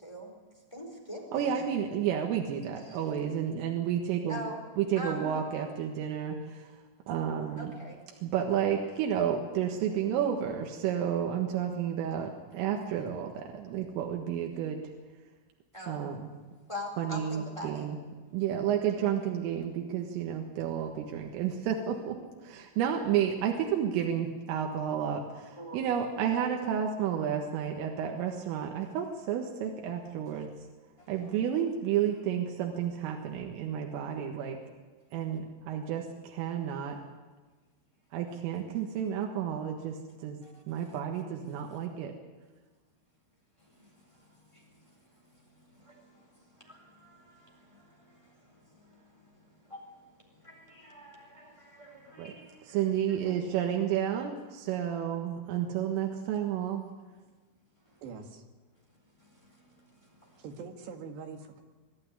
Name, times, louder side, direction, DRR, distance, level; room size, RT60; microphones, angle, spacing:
voice 1, 0.0-0.3 0.7-1.9 2.8-3.0 4.3-4.6 4.9-5.3 7.6-8.0 15.7-16.0 16.7-17.9 19.0-19.3 25.2-25.3 25.6-25.8 26.5-26.6 27.2-27.4 30.3-30.4 31.0-31.4 40.4-40.9 41.6-41.7 43.6-52.8 53.1-53.6 57.8-58.0 59.2-60.4, left 1 dB, 5° left, 1 dB, 3.3 m, -46 dB
voice 2, 1.3-4.4 4.8-6.6 7.1-7.7 8.2-14.8 15.9-16.3 17.0-18.0 18.3-30.5 31.1-34.6 35.1-37.0 38.1-40.4 40.7-42.1 52.2-52.3 52.7-56.9, right 9 dB, 90° right, 1 dB, 4.1 m, -31 dB
voice 3, 58.0-58.4 60.4-61.6, right 5 dB, 65° right, 3 dB, 3.7 m, -43 dB
24.0 x 12.0 x 9.7 m, 1.3 s
omnidirectional pair, 5.8 m